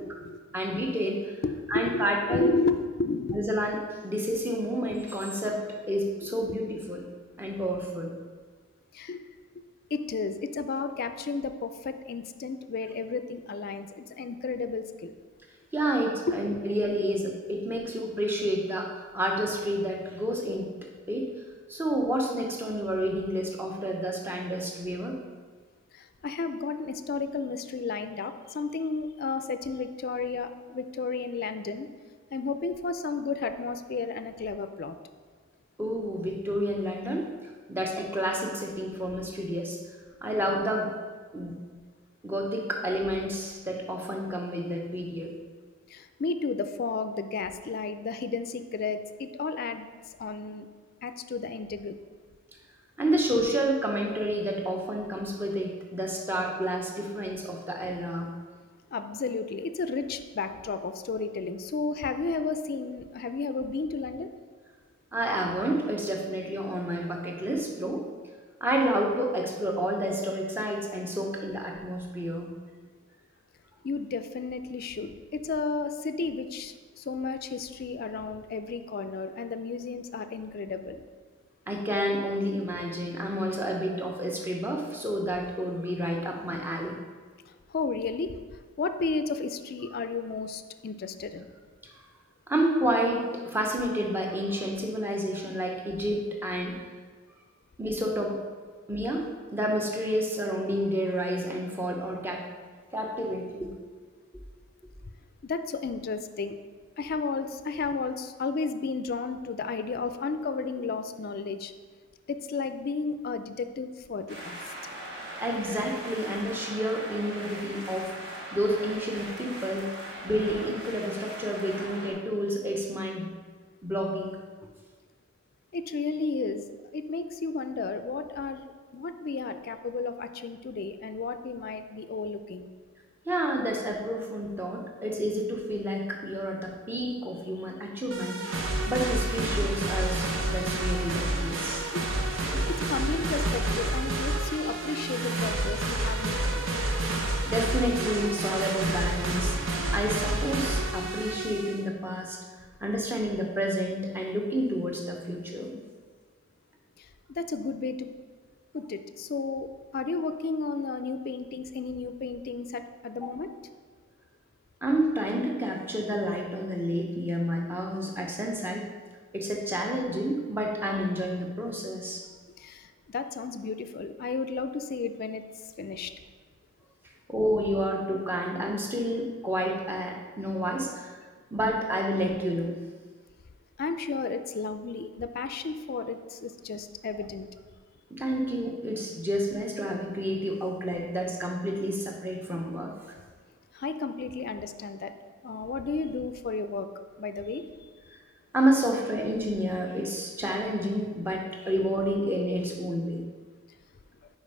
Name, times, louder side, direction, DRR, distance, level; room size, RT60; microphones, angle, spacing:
voice 1, 0.0-0.4 1.4-3.4 6.2-6.5 8.9-9.3 9.5-9.6 9.9-15.2 16.3-16.7 25.9-31.9 32.3-35.0 45.9-49.9 50.2-50.7 51.0-52.0 58.9-64.3 73.8-81.0 87.5-88.3 88.8-91.5 105.4-106.6 107.0-111.7 112.3-114.6 125.7-126.6 126.9-128.6 128.9-132.7 141.9-142.0 142.4-146.7 157.0-158.1 158.7-163.5 172.6-175.4 175.8-176.1 183.8-187.5 193.7-195.1 195.4-196.9 197.2-197.7, left 4 dB, 45° left, 10 dB, 0.4 m, -33 dB
voice 2, 0.5-1.4 1.7-2.5 3.3-3.8 4.0-7.1 7.4-8.1 15.7-20.7 21.1-21.3 21.7-25.2 35.8-37.3 37.7-39.8 40.2-40.9 41.3-41.6 42.2-45.3 53.0-58.3 65.1-68.0 68.6-72.5 81.7-87.0 91.8-91.9 92.5-96.7 97.8-98.4 98.9-102.4 102.9-103.7 115.4-119.9 120.2-123.3 123.8-124.3 133.2-138.4 138.9-141.8 142.5-142.7 147.0-149.6 149.9-152.4 152.8-155.8 164.8-168.9 169.3-172.3 177.3-181.2 181.5-182.7 188.2-193.2 198.5-203.2, equal, 10° right, 0 dB, 0.7 m, -30 dB
sound 1, 114.3-122.1, right 1 dB, 55° right, 1.4 m, -40 dB
sound 2, 138.1-151.8, right 1 dB, 70° right, 0.8 m, -29 dB
5.1 x 4.9 x 5.3 m, 1.5 s
head